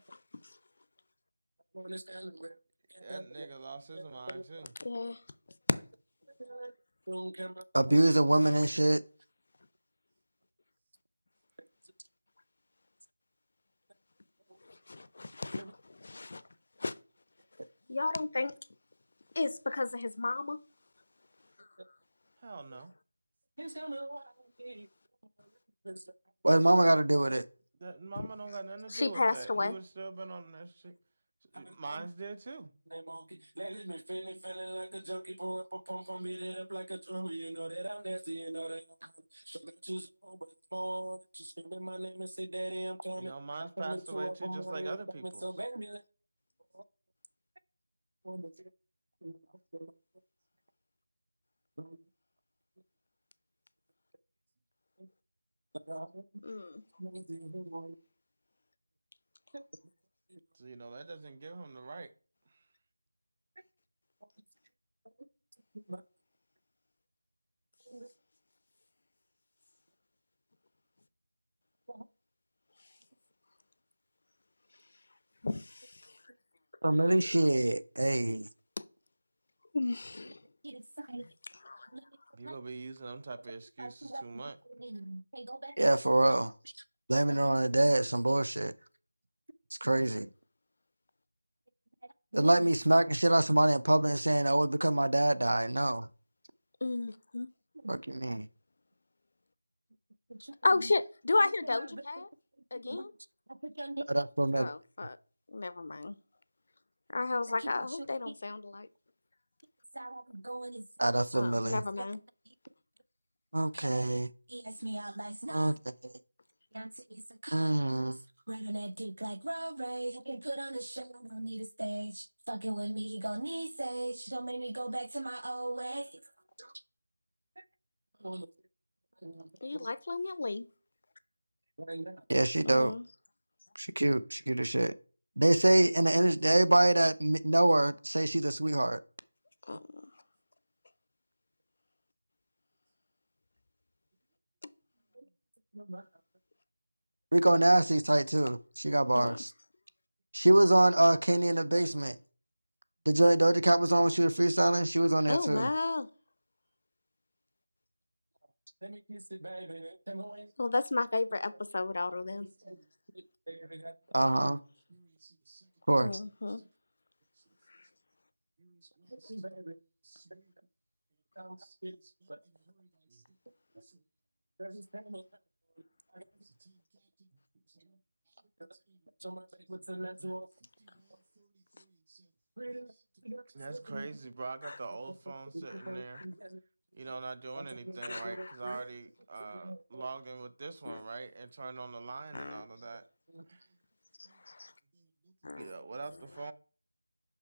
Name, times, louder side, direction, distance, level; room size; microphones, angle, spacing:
voice 1, 1.7-2.6 2.9-3.5 4.3-4.4 6.4-6.7 7.1-9.0 15.6-15.7 23.6-24.3 24.6-24.9 25.9-26.0 26.4-27.4 31.7-31.8 32.9-33.2 33.6-38.8 39.5-40.4 40.7-43.3 43.8-45.0 45.4-46.0 48.3-48.5 49.2-49.4 49.8-49.9 51.8-52.0 55.9-56.2 57.0-58.0 59.5-59.6 65.9-66.0 67.9-68.1 71.9-72.0 76.8-78.5 80.6-81.3 81.9-82.0 82.4-82.5 83.8-84.2 84.8-86.5 87.1-88.7 89.7-90.3 92.3-96.1 97.8-98.5 100.3-100.5 101.9-102.0 102.8-103.0 103.6-104.7 107.6-107.7 108.3-108.4 110.0-111.8 113.5-116.1 116.7-118.2 118.5-126.1 126.6-126.7 128.2-128.5 129.2-129.5 131.8-132.9 133.7-134.9 135.4-139.0 145.2-145.3 145.7-146.0 147.3-149.5 150.3-152.2 153.1-155.7 158.8-160.5 162.7-162.8 163.5-164.6 165.9-166.2 169.1-169.7 171.4-171.6 171.8-172.0 172.3-172.4 174.6-175.2 176.1-176.2 179.2-180.5 182.6-182.9 183.2-183.4 183.7-184.1 185.5-186.6 187.6-187.7 188.2-188.8 189.6-190.0 193.3-193.4, right 1 dB, 80° right, 0.5 m, -29 dB
voice 2, 3.0-4.7 22.4-22.9 27.8-30.9 31.5-32.7 43.2-45.6 60.5-62.1 82.3-84.6 162.6-162.9 164.9-165.7 166.6-166.7 168.6-169.4 170.0-170.5 171.4-173.2 173.8-174.0 176.4-176.8 177.2-177.3 177.7-178.0 178.9-179.0 180.2-180.3 180.8-182.3 182.7-183.0 183.5-186.2 186.9-193.0 193.5-193.6 194.2-194.4 194.9-196.5, right 3 dB, 30° right, 0.5 m, -45 dB
voice 3, 4.8-5.2 14.7-15.6 16.0-16.4 16.8-16.9 17.9-18.5 19.4-20.6 28.2-28.3 28.9-29.7 56.4-56.8 75.4-75.9 79.7-80.4 81.6-81.9 96.8-97.5 100.6-102.3 102.7-103.1 104.6-105.2 105.5-106.2 107.1-108.9 111.3-112.2 129.6-130.6 132.7-133.0 139.7-140.0 144.6-144.7 149.1-149.4 155.3-156.1 160.6-162.5 166.0-166.6 184.6-184.8 185.8-186.2 188.1-188.8 190.9-191.0 192.3-192.6 194.5-194.7 195.4-195.7, left 3 dB, 45° left, 0.4 m, -33 dB
5.7 x 5.6 x 4.7 m
figure-of-eight pair, 175°, 0 cm